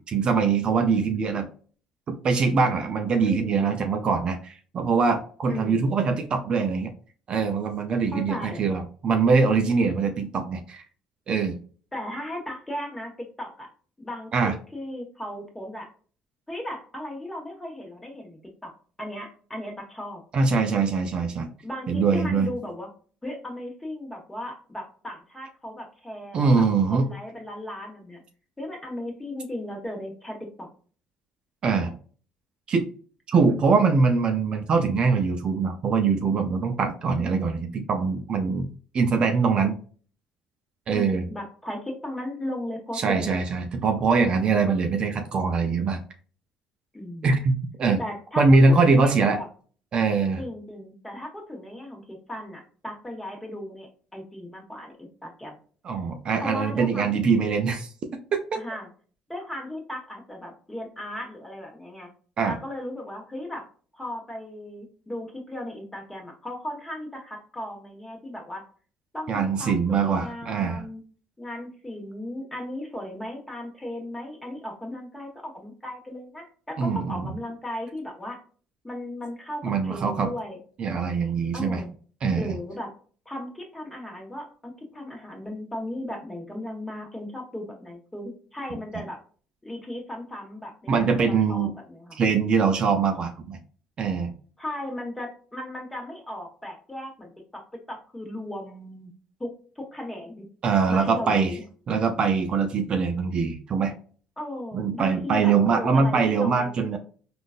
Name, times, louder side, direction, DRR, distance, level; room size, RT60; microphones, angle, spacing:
voice 1, 0.0-1.5 2.1-6.9 7.3-10.8 11.3-11.6 14.3-14.5 20.3-21.5 21.9-22.5 26.3-27.1 31.6-31.9 32.7-32.9 33.3-39.8 40.9-41.3 42.9-46.0 47.2-48.0 48.4-49.4 49.9-50.4 55.8-57.9 62.4-62.5 69.3-70.8 76.8-77.3 79.6-80.3 80.8-81.8 82.2-82.6 90.9-91.7 92.1-93.6 94.0-94.3 100.6-101.5 101.9-103.9 104.7-107.0, right 4 dB, 45° right, 5 dB, 0.5 m, -23 dB
voice 2, 3.2-3.8 5.5-6.0 8.1-8.7 11.9-13.1 13.4-13.7 14.0-14.3 14.7-15.9 16.5-18.7 19.0-20.2 21.6-22.9 23.2-26.6 26.9-28.2 28.6-30.7 40.9-43.7 46.9-47.4 48.0-49.5 50.4-55.6 55.9-56.0 56.4-57.3 58.5-58.9 59.3-62.1 62.5-63.7 63.9-68.6 69.1-71.0 71.4-78.4 78.8-80.6 81.5-81.9 82.3-82.9 83.2-89.2 89.6-92.2 94.6-97.6 97.9-99.1 99.4-99.5 99.8-100.5 100.9-101.6 104.4-106.8, left 1 dB, 10° left, 2 dB, 1.3 m, -36 dB
3.7 x 2.5 x 2.5 m, 0.42 s
supercardioid pair, 85°, 2 cm